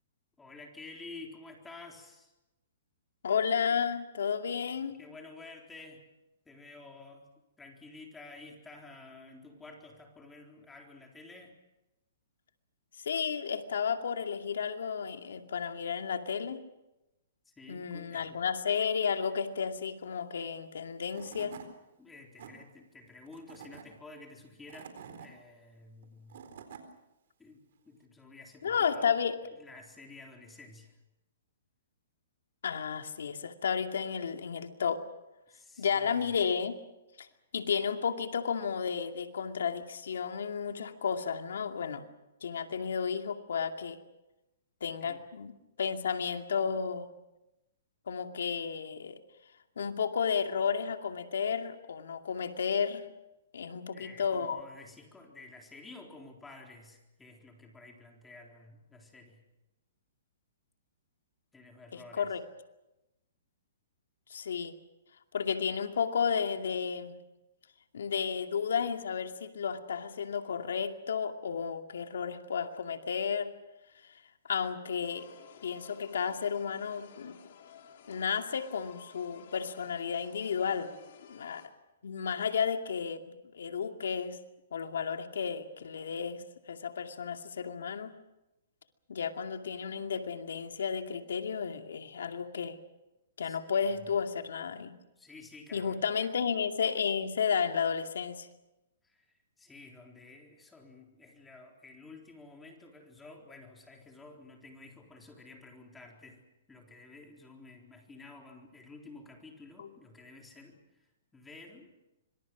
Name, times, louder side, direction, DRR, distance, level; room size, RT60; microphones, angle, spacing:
voice 1, 0.4-2.3 5.0-6.0 6.5-7.3 7.6-11.5 17.5-18.4 22.0-24.9 25.2-26.4 27.4-29.2 29.5-31.0 35.5-36.4 37.3-37.4 45.0-45.2 53.9-59.4 61.5-62.3 93.4-94.1 95.2-96.3 99.0-106.4 106.7-111.9, left 3 dB, 10° left, 1 dB, 3.9 m, -51 dB
voice 2, 3.2-5.0 13.0-16.6 17.7-21.5 28.6-29.3 32.6-35.0 35.8-36.8 37.2-37.3 37.5-42.1 42.4-44.0 44.8-45.5 45.8-47.1 48.1-49.2 49.8-53.0 53.5-54.6 61.9-62.4 64.3-64.7 65.3-67.1 67.9-73.5 74.4-75.3 75.6-77.4 78.1-80.9 81.3-81.6 82.0-84.4 84.7-88.1 89.1-92.8 93.4-94.9 95.7-98.5 109.8-109.9, left 6 dB, 80° left, 6 dB, 2.3 m, -32 dB
Tools / Wood, 20.8-20.9 21.1-21.7 22.1-22.5 23.3-23.8 24.5-25.3 26.0-26.8, right 7 dB, 60° right, 4.2 m, -48 dB
sound 1, 75.0-81.7, left 8 dB, 60° left, 3.3 m, -54 dB
25.5 x 24.5 x 6.2 m, 0.95 s
hypercardioid pair, 155°, 0 cm